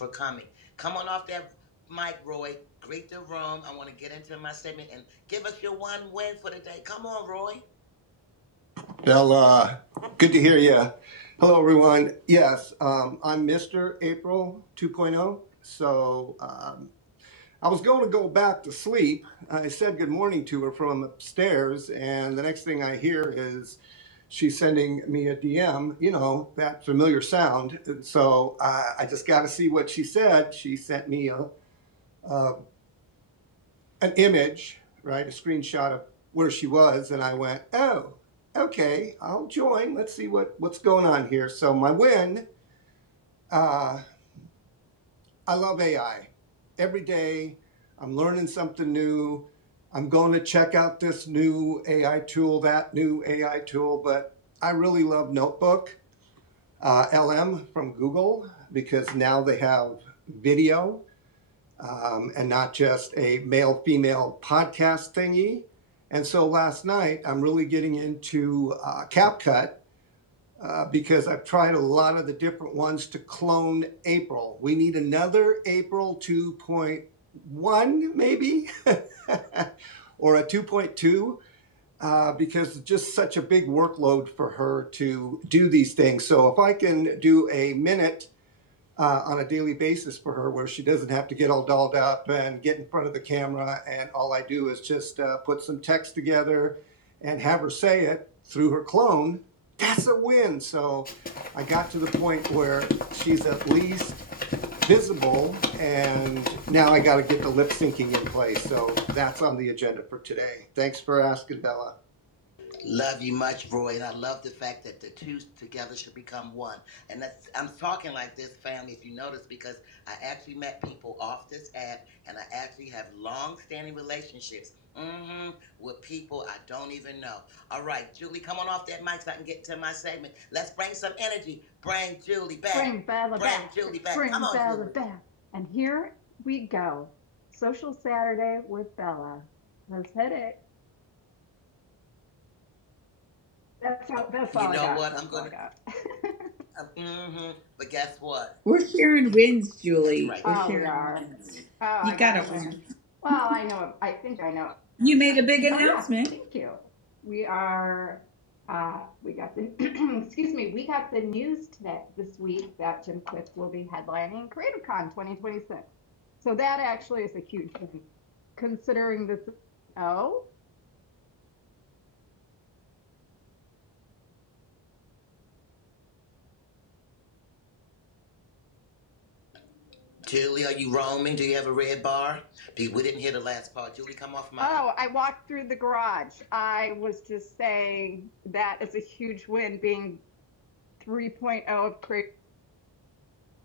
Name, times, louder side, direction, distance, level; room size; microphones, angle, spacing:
voice 1, 0.0-1.5 1.9-7.6 112.6-124.6 124.9-131.6 131.8-132.9 133.4-134.9 144.3-145.5 146.7-148.5 150.0-150.9 179.5-184.8, left 6 dB, 70° left, 1.2 m, -33 dB
voice 2, 9.0-9.7 10.0-15.4 15.7-16.9 17.6-23.7 24.3-31.5 32.2-32.5 34.0-34.8 35.0-36.0 36.3-38.1 38.5-42.4 43.5-44.0 45.5-46.3 46.8-47.5 48.0-49.4 49.9-54.2 54.6-55.9 56.8-59.9 60.3-61.0 61.8-65.6 66.1-69.7 70.6-77.0 77.4-81.4 82.0-88.1 89.0-96.7 97.2-98.2 98.5-99.4 99.8-101.0 101.5-104.1 104.9-111.9, right 3 dB, 45° right, 0.9 m, -23 dB
Run, 101.1-109.4, left 2 dB, 20° left, 1.1 m, -32 dB
voice 3, 132.7-133.6 134.1-135.2 135.5-136.1 136.4-137.1 137.6-139.4 139.9-140.6 143.8-146.5 150.4-151.3 151.8-152.8 153.2-154.7 155.7-156.9 157.2-158.2 158.7-165.8 166.4-168.0 168.6-169.4 170.0-170.4 184.6-190.2 191.1-192.2, left 6 dB, 45° left, 0.6 m, -29 dB
voice 4, 148.7-151.1 152.0-152.7 155.0-156.3, equal, 15° right, 1.2 m, -22 dB
5.4 x 4.7 x 4.1 m
cardioid pair, 55°, 46 cm